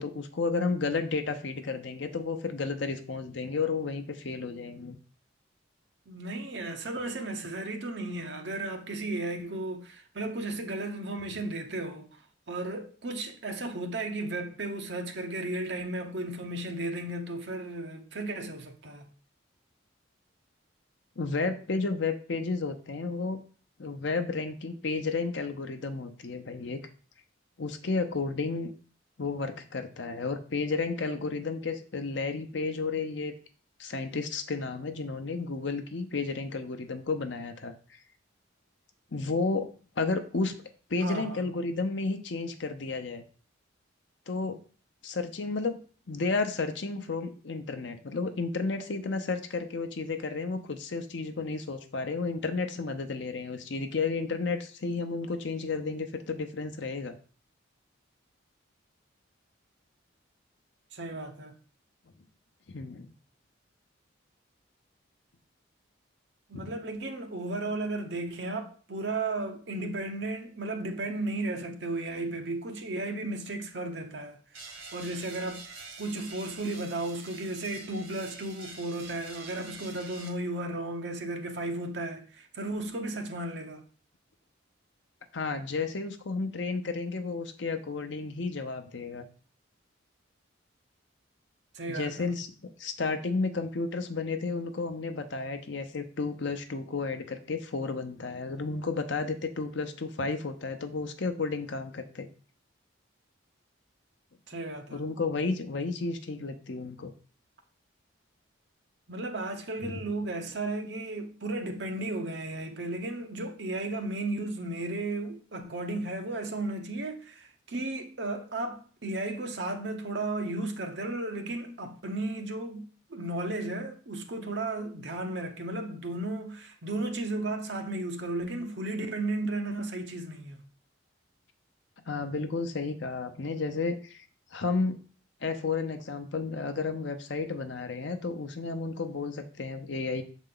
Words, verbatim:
तो उसको अगर हम गलत डेटा फीड कर देंगे तो वो फिर गलत रिस्पॉन्स देंगे और वो वहीं पे फेल हो जाएंगे। नहीं, ऐसा तो वैसे नेसेसरी तो नहीं है। अगर आप किसी एआई को मतलब कुछ ऐसे गलत इन्फॉर्मेशन देते हो, और कुछ ऐसा होता है कि वेब पे वो सर्च करके रियल टाइम में आपको इन्फॉर्मेशन दे देंगे, तो फिर फिर कैसे हो सकता है? वेब पे जो वेब पेजेस होते हैं वो web ranking page rank algorithm होती है भाई एक, उसके अकॉर्डिंग वो वर्क करता है। और पेज रैंक एल्गोरिदम के लैरी पेज और ये साइंटिस्ट्स के नाम है जिन्होंने गूगल की पेज रैंक एल्गोरिदम को बनाया था। वो अगर उस पेज हाँ रैंक हाँ। एल्गोरिदम में ही चेंज कर दिया जाए तो सर्चिंग मतलब they are searching from internet, मतलब वो इंटरनेट से इतना सर्च करके वो चीजें कर रहे हैं, वो खुद से उस चीज को नहीं सोच पा रहे हैं, वो इंटरनेट से मदद ले रहे हैं उस चीज की। अगर इंटरनेट से ही हम उनको चेंज कर देंगे फिर तो डिफरेंस रहेगा। सही बात है। हम्म। मतलब लेकिन ओवरऑल अगर देखें आप, पूरा इंडिपेंडेंट मतलब डिपेंड नहीं रह सकते हो एआई पे भी। कुछ एआई भी मिस्टेक्स कर देता है। और जैसे अगर आप कुछ फोर्सफुली बताओ उसको कि जैसे टू प्लस टू फोर होता है, अगर आप उसको बता दो नो यू आर रॉन्ग ऐसे करके फाइव होता है, फिर वो उसको भी सच मान लेगा। हाँ, जैसे उसको हम ट्रेन करेंगे वो उसके अकॉर्डिंग ही जवाब देगा। सही बात जैसे है। स्टार्टिंग में कंप्यूटर्स बने थे उनको हमने बताया कि ऐसे टू प्लस टू को ऐड करके फोर बनता है, अगर उनको बता देते टू प्लस टू फाइव होता है तो वो उसके अकॉर्डिंग काम करते। सही बात है। और उनको वही वही चीज ठीक लगती है उनको। मतलब आजकल के लोग ऐसा है कि पूरे डिपेंड ही हो गए हैं एआई पे। लेकिन जो एआई का मेन यूज मेरे अकॉर्डिंग है वो ऐसा होना चाहिए कि अ, आप एआई को साथ में थोड़ा यूज करते हो, लेकिन अपनी जो नॉलेज है उसको थोड़ा ध्यान में रखें। मतलब दोनों दोनों चीज़ों का आप साथ में यूज करो, लेकिन फुली डिपेंडेंट रहना सही चीज़ नहीं है। हाँ बिल्कुल सही कहा आपने। जैसे हम ए फॉर एन एग्जांपल अगर हम वेबसाइट बना रहे हैं तो उसमें हम उनको बोल सकते हैं एआई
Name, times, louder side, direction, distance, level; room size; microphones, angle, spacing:
voice 1, 0.0-5.0 21.2-23.4 23.8-26.8 27.6-28.7 29.2-33.3 33.8-38.0 39.1-39.7 40.0-40.5 40.9-43.2 44.3-44.6 45.0-45.8 46.1-57.1 62.7-63.1 66.5-66.7 85.3-89.3 91.9-102.3 104.9-107.1 109.8-109.9 132.1-134.2 134.5-135.0 135.4-140.2, left 4 dB, 60° left, 0.7 m, -32 dB
voice 2, 6.1-12.2 12.5-19.1 41.0-41.4 60.9-61.6 66.5-74.4 74.9-83.8 91.7-92.3 104.5-105.0 109.1-130.6, right 2 dB, 60° right, 0.9 m, -34 dB
sound 1, 74.5-80.3, right 3 dB, 80° right, 2.3 m, -46 dB
6.6 x 4.1 x 3.9 m
head